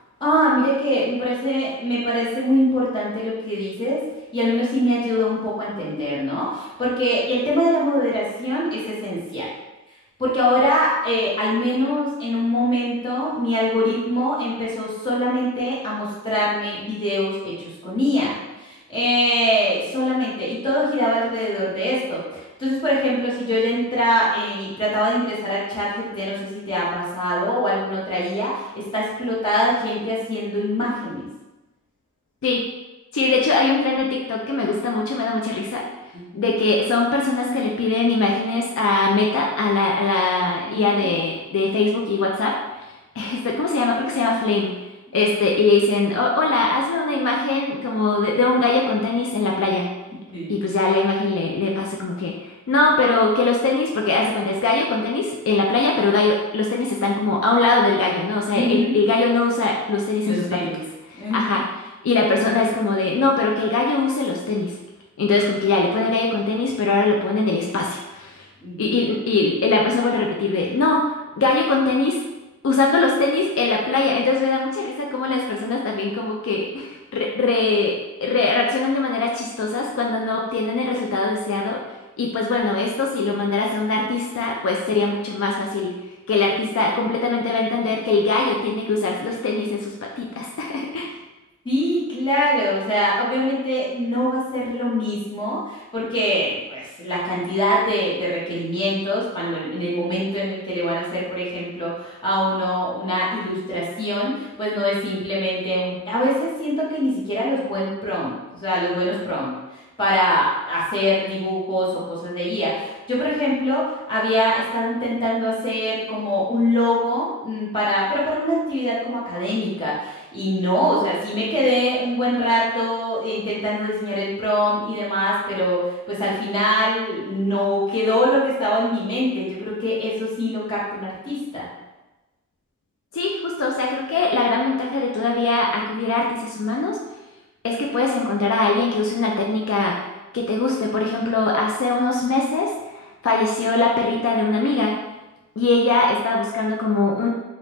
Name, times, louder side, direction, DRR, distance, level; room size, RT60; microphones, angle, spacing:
voice 1, 0.2-4.0 4.3-9.5 10.2-18.3 18.6-31.3 36.1-36.5 40.6-41.1 45.1-45.3 50.3-50.5 58.5-59.0 60.2-60.8 61.1-61.6 68.6-69.0 91.6-109.5 110.0-131.7, equal, 25° left, -6 dB, 0.9 m, -23 dB
voice 2, 33.1-35.8 36.3-42.5 43.2-44.7 45.1-49.9 50.5-60.6 61.1-61.6 62.0-64.7 65.2-68.4 68.8-72.2 72.6-81.8 82.2-86.0 86.3-91.1 133.1-137.0 137.6-140.0 140.3-144.9 145.6-147.3, left 3 dB, 65° left, 0 dB, 0.4 m, -21 dB
3.3 x 2.8 x 3.0 m, 1.0 s
head